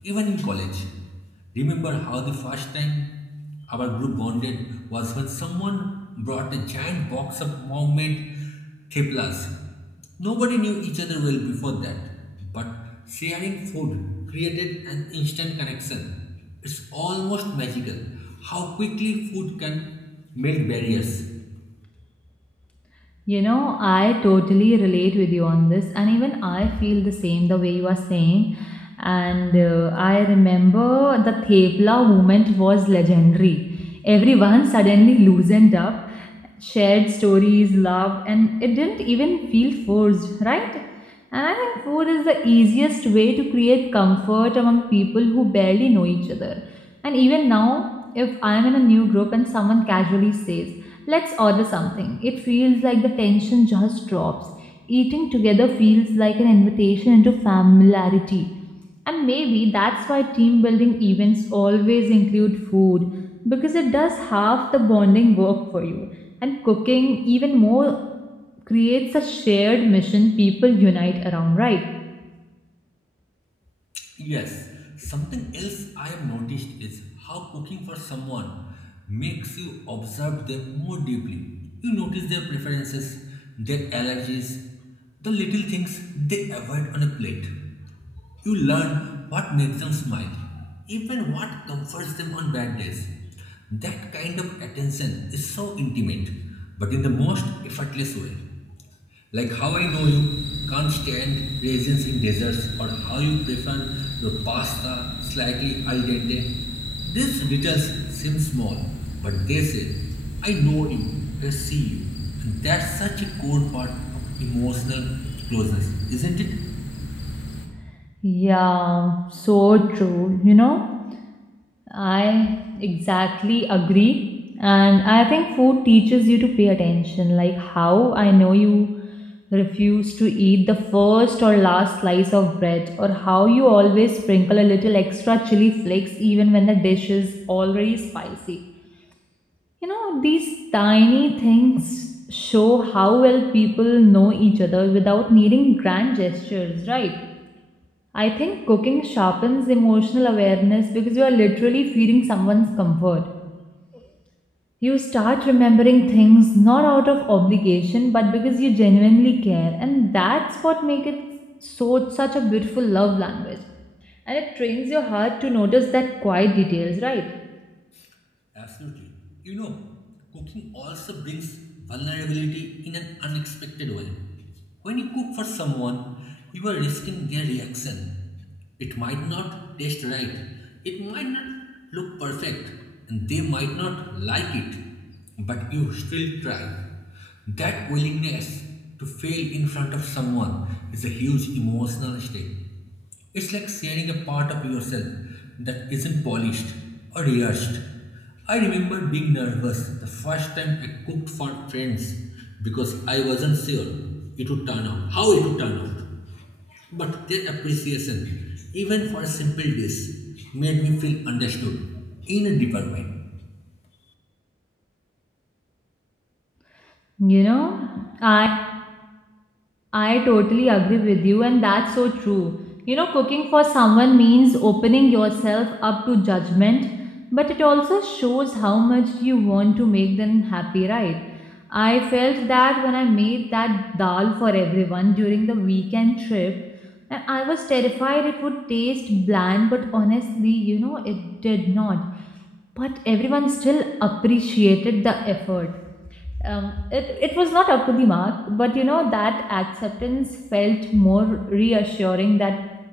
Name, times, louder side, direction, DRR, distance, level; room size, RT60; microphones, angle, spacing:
voice 1, 0.0-0.9 1.5-3.1 3.7-4.6 4.9-5.9 6.2-8.6 8.9-9.5 10.2-12.0 12.4-12.7 13.1-14.0 14.3-16.1 16.6-19.8 20.3-21.2 74.2-74.6 75.0-76.9 77.2-78.5 79.1-81.5 81.8-84.6 85.2-87.5 88.4-93.1 93.4-96.2 96.8-98.3 99.3-100.4 100.7-106.5 107.0-108.8 109.2-109.9 110.4-111.1 111.4-112.1 112.4-115.1 115.5-116.5 168.6-169.1 169.4-169.8 170.3-171.5 171.9-174.1 174.8-178.1 178.8-180.4 180.8-181.5 181.9-182.6 183.1-184.7 185.4-186.7 187.2-188.6 189.0-192.5 193.3-196.7 197.1-197.7 198.5-204.0 204.4-205.9 206.9-208.3 208.7-210.1 210.4-211.8 212.3-213.0, left 1 dB, 35° left, 5 dB, 1.0 m, -26 dB
voice 2, 23.3-36.3 36.6-40.7 41.3-46.5 47.0-47.8 48.1-54.3 54.6-58.5 59.1-63.1 63.4-66.1 66.4-68.0 68.7-71.8 118.2-120.8 121.9-124.2 124.6-128.9 129.5-138.6 139.8-147.2 148.1-153.2 154.8-161.2 161.6-163.6 164.3-167.3 217.2-218.5 219.9-222.5 222.9-226.9 227.3-231.2 231.7-236.5 237.1-242.0 242.8-245.7 246.4-252.8, left 1 dB, 5° left, 4 dB, 0.4 m, -18 dB
sound 1, 99.7-117.7, left 1 dB, 75° left, 1.3 m, -32 dB
10.0 x 7.9 x 5.3 m, 1.2 s
head